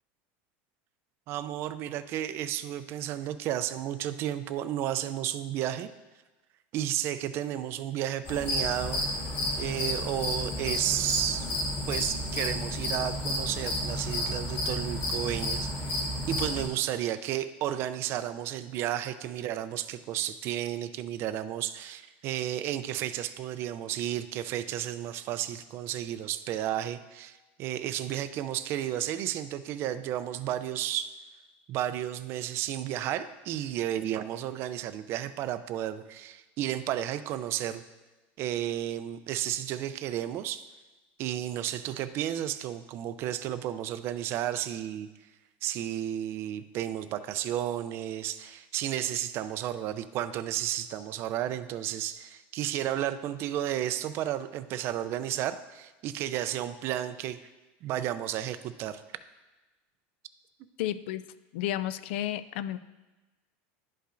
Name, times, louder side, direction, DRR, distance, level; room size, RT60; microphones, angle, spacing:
voice 1, 1.3-5.9 6.7-9.0 9.6-11.5 11.9-31.1 31.7-37.8 38.4-40.7 41.2-45.1 45.6-57.4 57.8-59.0, right 12 dB, 40° right, 13 dB, 0.4 m, -32 dB
sound 1, 8.3-16.7, left 1 dB, 35° left, 2.2 m, -31 dB
voice 2, 60.8-61.2 61.5-62.8, left 12 dB, 75° left, 14 dB, 0.4 m, -32 dB
11.5 x 5.5 x 2.5 m, 1.1 s
supercardioid pair, 150°, 6 cm